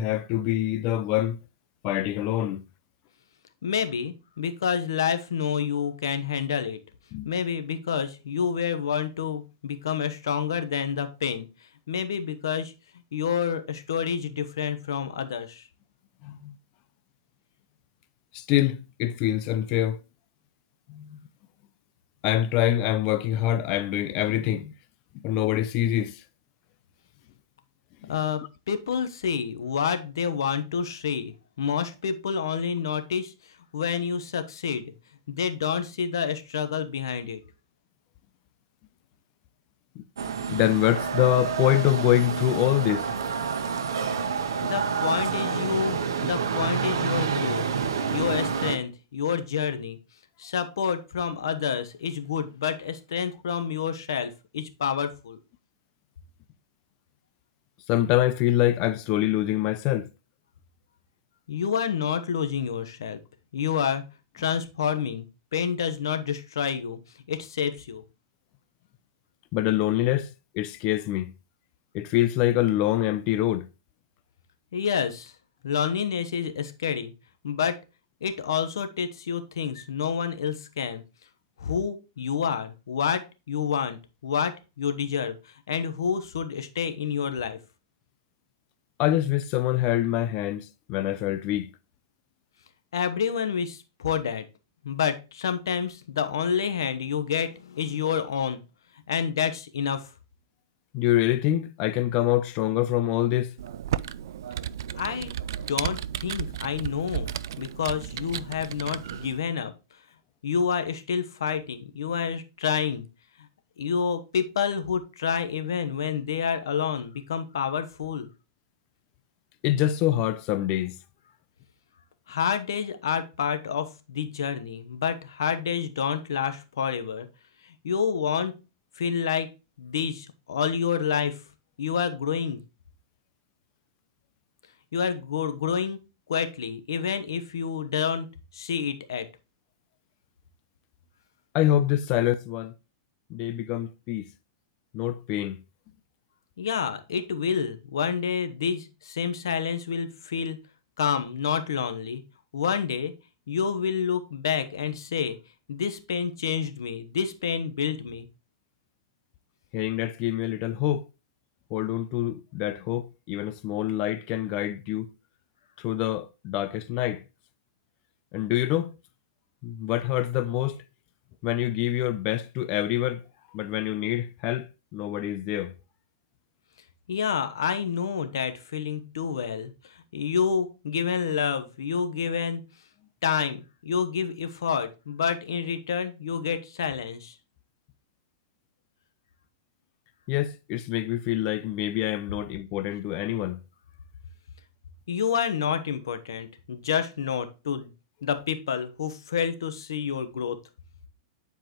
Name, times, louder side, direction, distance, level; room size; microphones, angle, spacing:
voice 1, 0.0-1.4 1.8-2.6 7.1-7.3 16.2-16.5 18.3-20.0 20.9-21.2 22.2-24.7 25.2-26.2 28.0-28.1 40.5-43.2 57.9-60.1 69.5-71.3 71.9-73.7 89.0-91.7 100.9-103.5 119.6-120.9 141.5-142.7 143.3-144.3 144.9-145.6 159.7-161.0 161.7-165.1 165.8-167.2 168.3-168.9 169.6-170.8 171.4-173.2 173.5-175.7 190.3-193.6, left 13 dB, 40° left, 0.5 m, -25 dB
voice 2, 3.6-6.8 7.2-11.5 11.9-12.7 13.1-15.6 28.1-33.3 33.7-34.9 35.3-37.4 44.6-47.6 48.1-50.0 50.4-55.4 61.5-63.2 63.5-64.0 64.3-65.3 65.5-67.0 67.3-68.0 74.7-75.3 75.6-77.1 77.4-77.8 78.2-81.0 81.6-87.6 92.9-94.4 94.8-98.6 99.1-100.1 104.9-105.3 105.7-107.3 107.6-109.7 110.4-113.1 113.8-118.3 122.3-127.3 127.6-128.6 129.0-129.5 129.8-131.4 131.8-132.6 134.9-136.0 136.3-138.3 138.5-139.3 146.6-150.6 151.0-152.2 152.5-153.1 153.5-155.4 155.7-158.3 177.1-182.6 183.2-187.3 195.1-197.9 198.2-200.6, left 7 dB, 85° left, 1.1 m, -28 dB
mitzvah tank on flatbush, 40.2-48.8, right 6 dB, 90° right, 0.9 m, -28 dB
Computer keyboard, 103.6-109.4, right 10 dB, 75° right, 0.4 m, -33 dB
10.5 x 4.7 x 3.1 m
hypercardioid pair, 130°, 2 cm